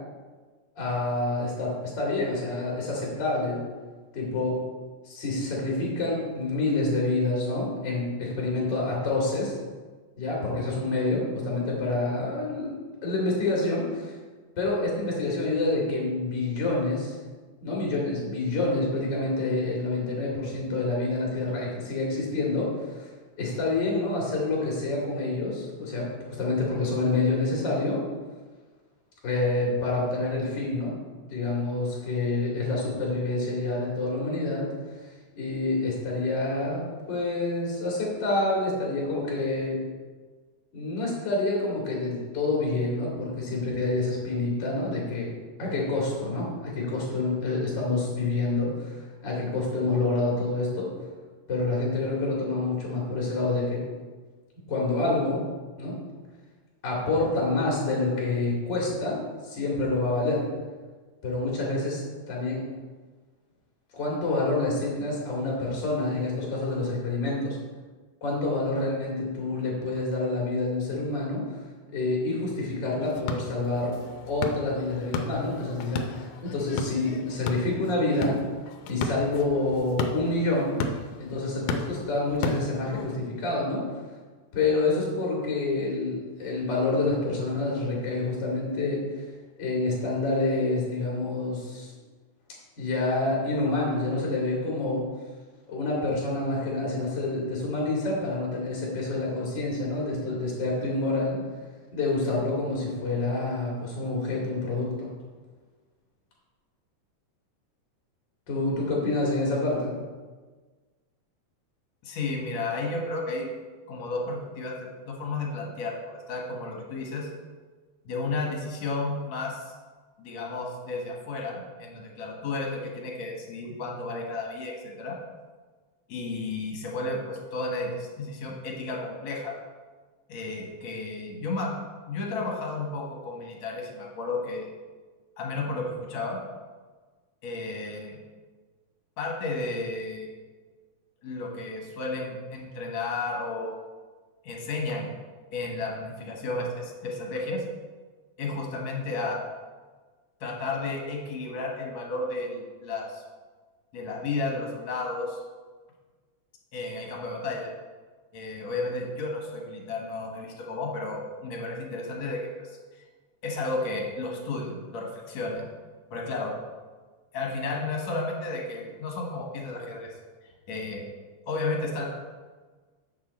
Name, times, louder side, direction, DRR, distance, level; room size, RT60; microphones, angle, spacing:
voice 1, 0.8-3.6 4.1-4.6 5.0-9.5 10.2-12.8 13.0-14.2 14.6-17.1 17.6-23.1 23.4-28.0 29.2-30.9 31.2-34.7 35.0-39.8 40.7-45.3 45.6-50.9 51.5-53.8 54.7-55.4 55.8-56.0 56.8-60.5 61.2-62.0 62.3-62.6 63.9-67.6 68.2-71.4 71.9-73.9 74.3-78.4 78.9-80.8 81.2-83.8 84.5-89.2 89.6-91.9 92.8-95.0 95.7-101.4 101.9-105.1 108.5-110.0, left 2 dB, 40° left, -3 dB, 2.9 m, -27 dB
sound 1, 73.0-83.2, left 4 dB, 80° left, 2.1 m, -35 dB
voice 2, 112.0-113.5 113.9-117.3 118.1-119.7 120.2-125.2 126.1-129.6 130.3-131.7 132.1-134.7 135.4-136.4 137.4-138.2 139.2-140.3 141.2-143.8 144.4-145.1 145.5-147.6 148.4-149.4 150.4-153.2 153.9-155.4 156.7-157.7 158.3-162.8 163.4-165.7 166.1-166.5 167.3-170.1 170.7-171.0 171.5-172.1, left 3 dB, 65° left, 0 dB, 2.6 m, -32 dB
9.8 x 6.7 x 4.3 m, 1.4 s
omnidirectional pair, 3.5 m